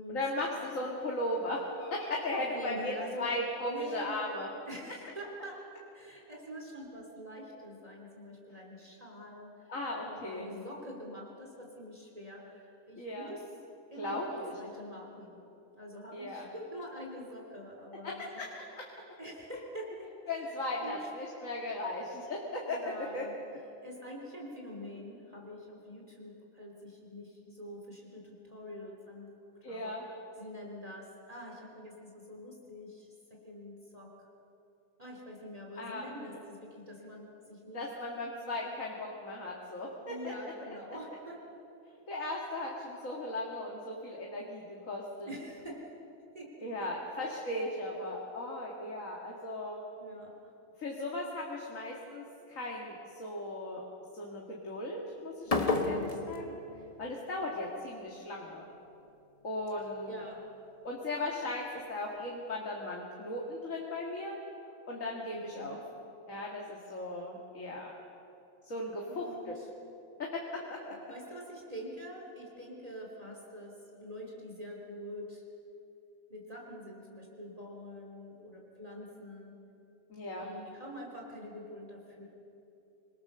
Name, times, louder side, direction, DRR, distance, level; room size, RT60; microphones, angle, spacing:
voice 1, 0.1-4.5 9.7-10.4 13.0-13.3 14.0-14.5 16.1-16.5 18.0-18.8 20.3-23.3 29.6-30.1 35.8-36.1 37.7-40.3 42.1-45.3 46.6-49.8 50.8-53.8 54.1-56.4 57.0-58.7 59.4-60.2 60.8-64.4 64.9-65.8 66.3-67.9 68.6-69.5 70.2-71.0 80.1-80.5, left 1 dB, 65° left, -2 dB, 2.5 m, -37 dB
voice 2, 2.4-3.3 3.7-4.2 4.7-9.7 10.0-13.5 13.9-15.4 15.8-18.5 19.2-20.1 20.8-21.1 22.7-23.4 23.8-29.4 29.7-30.0 30.4-34.3 35.0-37.9 40.0-41.5 45.3-45.9 46.3-46.9 50.0-50.5 55.7-56.3 60.1-60.5 65.2-65.8 69.0-69.7 70.9-75.4 76.3-79.6 80.4-82.2, equal, 25° right, -1 dB, 3.3 m, -46 dB
sound 1, 55.5-57.5, left 3 dB, 25° left, 1.4 m, -32 dB
24.5 x 22.5 x 6.8 m, 2.9 s
omnidirectional pair, 1.5 m